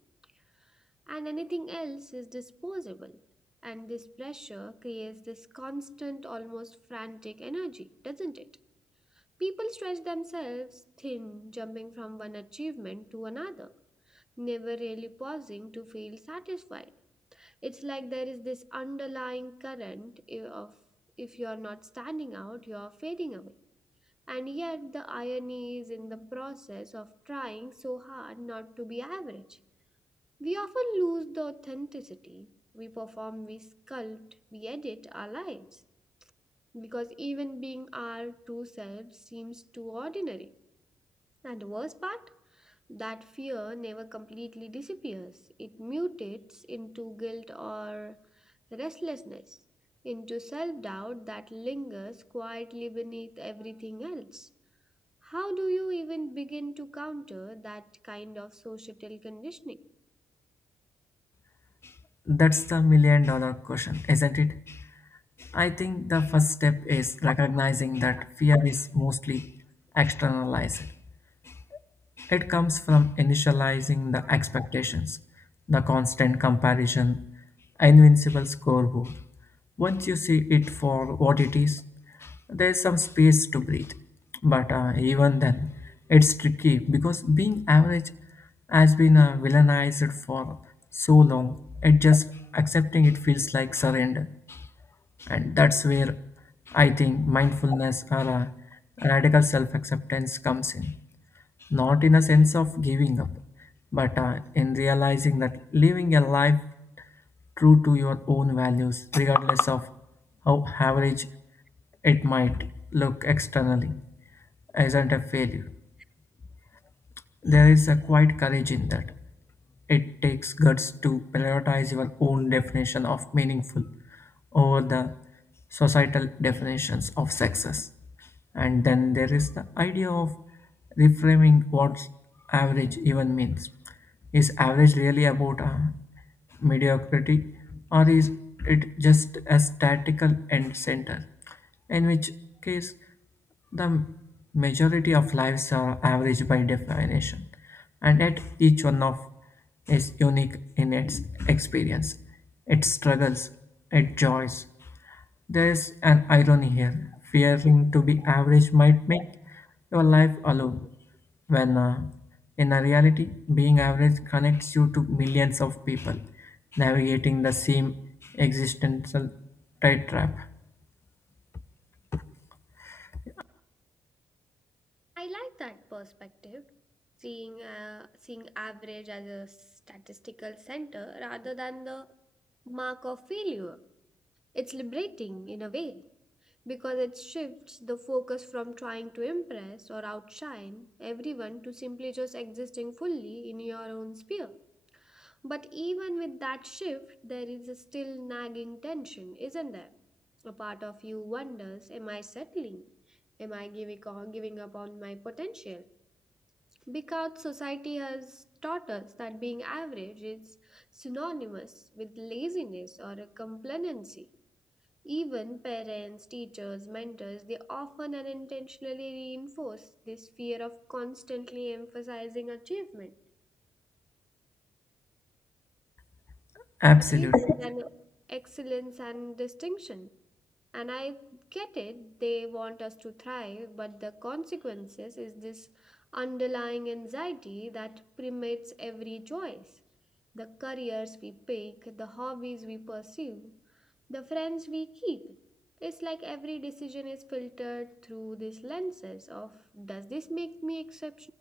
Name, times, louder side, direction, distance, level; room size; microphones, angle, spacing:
voice 1, 1.1-3.2 3.6-8.5 9.4-13.7 14.1-16.9 17.3-20.7 21.2-23.5 24.3-29.6 30.4-35.8 36.7-40.5 41.4-49.6 50.0-54.5 55.2-59.8 158.9-159.0 175.2-176.7 177.2-179.6 179.9-182.1 182.7-183.8 184.5-186.0 186.7-194.5 194.9-199.9 200.4-202.9 203.4-205.9 206.9-214.3 215.0-223.1 227.1-227.9 228.3-230.1 230.7-239.7 240.3-243.6 244.1-245.4 245.8-251.3, right 1 dB, 10° right, 1.2 m, -38 dB
voice 2, 62.3-64.8 65.4-69.5 69.9-70.9 71.4-71.5 72.2-75.2 75.7-77.3 77.8-79.2 79.8-81.8 82.2-83.9 84.4-88.1 88.7-90.6 90.9-94.7 95.2-96.2 96.7-101.0 101.6-103.3 103.9-106.7 107.0-107.1 107.6-109.9 110.4-111.3 112.0-114.0 114.7-115.7 117.4-119.1 119.9-124.2 124.5-125.2 125.7-127.9 128.2-128.3 128.5-130.3 131.0-132.1 132.5-133.7 134.3-136.0 136.6-141.6 141.9-142.3 142.6-142.9 143.7-144.1 144.5-149.2 149.9-152.2 152.7-153.5 153.9-154.6 155.0-155.2 155.5-159.7 159.9-160.9 161.5-162.1 162.6-169.3 169.8-170.5 172.1-172.2 172.8-173.1 226.8-227.4, left 4 dB, 40° left, 0.8 m, -23 dB
24.5 x 16.5 x 9.1 m
supercardioid pair, 60°, 7 cm